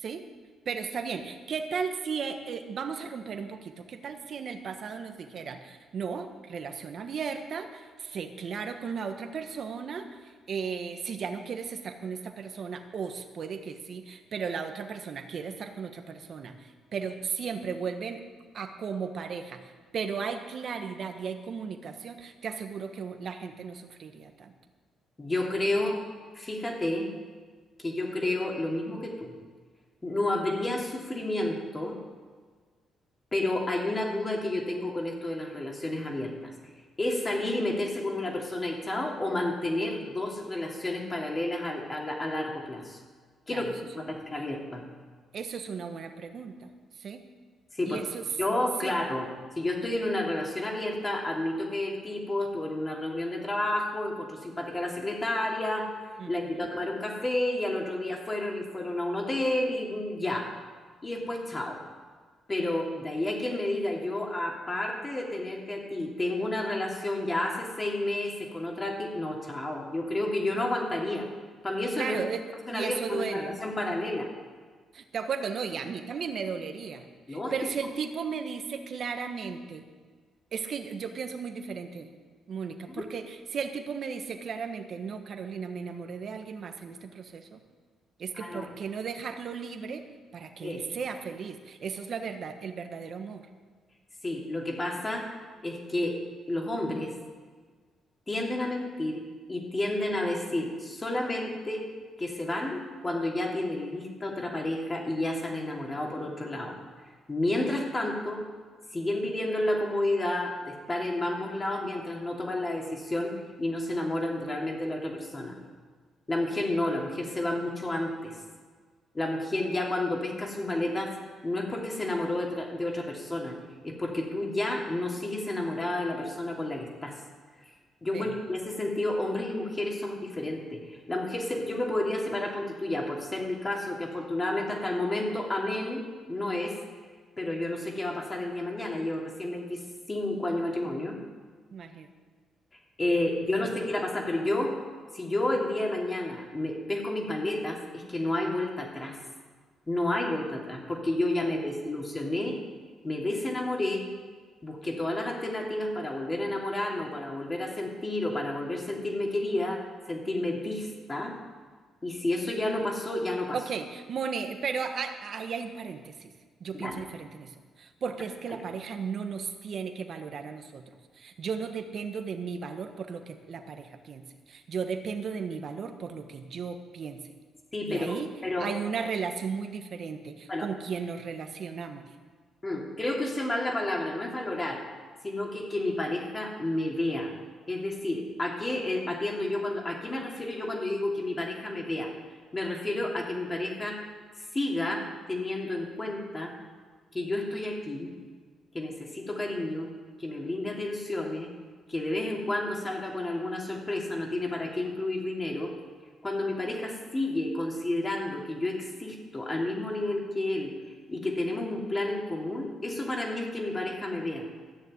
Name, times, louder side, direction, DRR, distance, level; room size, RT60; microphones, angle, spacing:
voice 1, 0.6-18.2 18.5-24.5 43.5-44.1 45.3-46.7 47.0-47.3 47.9-48.2 48.8-48.9 56.2-56.7 71.9-73.6 74.9-79.8 80.5-82.1 82.5-87.6 88.2-90.1 90.3-93.5 128.1-128.3 141.7-142.1 163.5-166.3 166.6-170.8 171.2-177.2 177.8-178.3 178.6-182.1, right 6 dB, 55° right, 6 dB, 1.4 m, -35 dB
voice 2, 25.2-26.0 26.3-27.1 27.8-29.3 30.0-32.0 33.3-36.5 37.0-43.0 43.5-43.7 43.9-44.8 47.7-48.1 48.4-49.3 49.6-55.9 56.3-60.5 61.0-61.8 62.5-71.3 71.6-72.2 72.7-74.3 77.3-77.7 82.9-83.0 88.4-88.7 90.6-90.8 94.2-95.3 95.6-96.2 96.5-97.1 98.3-99.2 99.5-101.9 102.2-106.8 107.3-108.4 108.9-115.5 116.3-118.3 119.1-121.1 121.4-123.6 123.8-127.2 128.0-136.0 136.3-136.8 137.4-139.8 140.1-141.2 143.0-144.8 145.1-149.2 149.9-152.6 153.0-154.1 154.6-161.4 162.0-163.6 166.7-167.0 168.5-168.6 177.7-178.7 180.5-180.7 182.6-184.8 185.2-187.3 187.7-192.1 192.5-194.0 194.5-196.5 197.1-198.1 198.7-199.9 200.2-201.5 201.9-205.7 206.2-210.7 211.1-214.5, left 1 dB, 25° left, 0 dB, 3.0 m, -31 dB
14.0 x 6.7 x 9.6 m, 1.5 s
cardioid pair, 90°, 0 cm